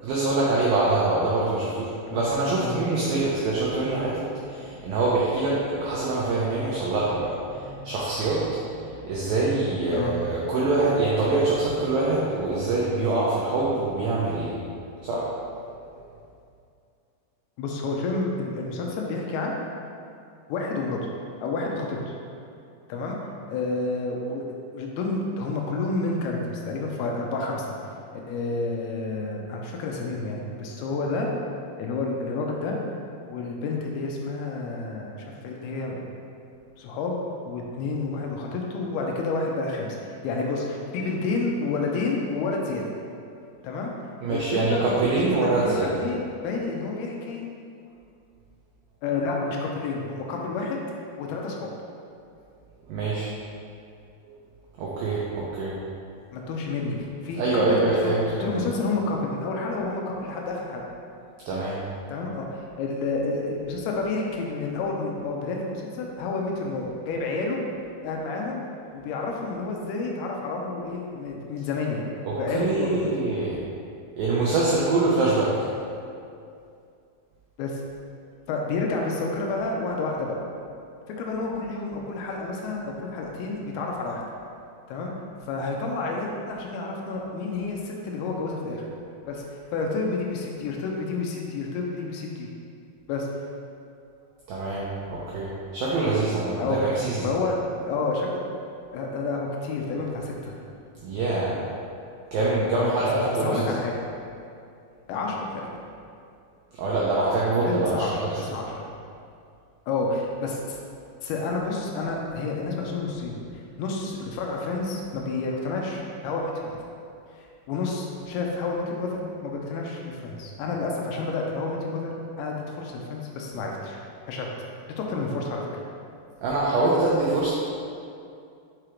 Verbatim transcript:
كنت لسه هاقول لك عليه بعدها، هو ده برضه باشوفه، بس أنا شُفت منه snippets كده، شُفت منه حتت إن هو بيحكي لك حسب ما أنا فاهم يعني يوصل لها بقى، شخصيات إزاي آه. كل واحد يعني طبيعة شخصية كل واحد وإزاي بيُقع في الحُب وبيعمل إيه، صح؟ بُص، هو الفيلم ال المسلسل بيحكي عن واحد ومراته أو واحد وخطيبته تمام، آآ و دول هم كلّهم main characters تقريبًا ف أربعة، خمسة آآ أنا مش فاكر أساميهم يعني، بس هو ده اللي هو ال الراجل ده والبنت اللي هي اسمها مش عارف إيه، اللي هي صحاب و2 وواحد وخطيبته وبعد كده واحد بقى خامس، يعني بُص في بنتين وولدين وولد زيادة تمام، ماشي، الفيلم يعني بقى كابلين الفيلم ده وولد باين زيادة. عليه باين إن هو بيحكي آآ لأ مش كابلين، هم couple واحد و3 صحاب. ماشي. أوكي، أوكي. ما تتوهش منّي، في أيوه، أيوه، couple أيوه، طول فهمت، طول فهمت. المسلسل هم couple من أول حلقة وهم couple لحد آخر حلقة. تمام. تمام آه، ال ال المسلسل بقى بيحكي من أول من من بداية المسلسل How I Met Your Mother جايب عياله قاعد معاهم وبيعرّفهم إن هو إزاي اتعرّف على أمه إيه من من زمان يعني، فقاعد برضه أوكي، المسلسل كلّه flashback. بس، فبيرجع بالذاكرة بقى واحدة، واحدة بقى، الفكرة بقى إن هو كل يوم أو كل حلقة مثلًا أو كل حلقتين بيتعرّف على واحدة تمام، فهيطلّع عياله بقى عشان يعرّفنا مين هي الست اللي هو اتجوزها في الآخر، بس فيرتبط بدي ويسيب دي، يرتبط بدي ويسيب دي، يرتبط بدي ويسيب دي، بس. تمام، أوكي، شكله لذيذ عامةً، ده آه، كام season؟ فهو آه شكله أ أنا هو كتير تقريبًا بتاع ستة. ياه! كام كام حلقة في بس كل هاقول لك على season؟ حاجة، عشرة تقريبًا. آه لأ، ده محتاج تقريبًا مدة عشان تسعة، تسعة، عشرة آه، بس س أنا بُص أنا هي الناس مقسومة نُصّين، نُص اللي بيتفرّج على friends ما بيقتنعش بHow I Met Your Mother ونُص شاف How I Met Your Mother ما بيقتنعش بfriends، أنا للأسف عشان بدأت بHow I Met Your Mother أنا اديت فرصة لfriends بس ما عرفتش، فشلت، اديته أكتر من فرصة على فكرة. أنا حاولت أدّي فرصة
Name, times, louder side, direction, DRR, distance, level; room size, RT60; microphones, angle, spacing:
voice 1, 0.0-14.6 15.0-15.3 44.2-45.9 52.9-53.3 54.2-54.3 54.8-55.7 57.4-58.5 61.5-61.8 72.2-73.6 74.2-75.5 94.5-97.2 101.0-101.6 102.3-103.7 106.8-108.4 126.4-127.5, right 2 dB, 90° right, -6 dB, 2.0 m, -24 dB
voice 2, 2.1-2.9 9.9-10.1 17.6-19.5 20.5-21.0 21.4-22.0 22.9-23.2 23.5-24.4 24.7-27.7 28.1-31.3 31.8-32.8 33.3-36.0 36.8-37.2 37.5-42.8 43.6-43.9 44.3-47.5 49.0-50.8 51.2-51.7 56.3-57.6 58.0-58.1 58.4-60.8 62.1-67.6 68.0-68.6 68.9-72.0 72.4-73.1 77.6-77.8 78.5-80.4 81.2-84.2 84.9-85.1 85.5-88.8 89.3-92.5 93.1-93.3 96.6-96.8 97.2-98.4 98.9-100.6 102.7-102.9 103.3-103.9 105.1-105.7 107.7-108.9 109.9-110.8 111.2-116.8 117.4-124.0 124.3-124.5 124.8-125.7, left 3 dB, 80° left, -1 dB, 2.3 m, -30 dB
6.6 x 4.9 x 4.5 m, 2.4 s
omnidirectional pair, 5.2 m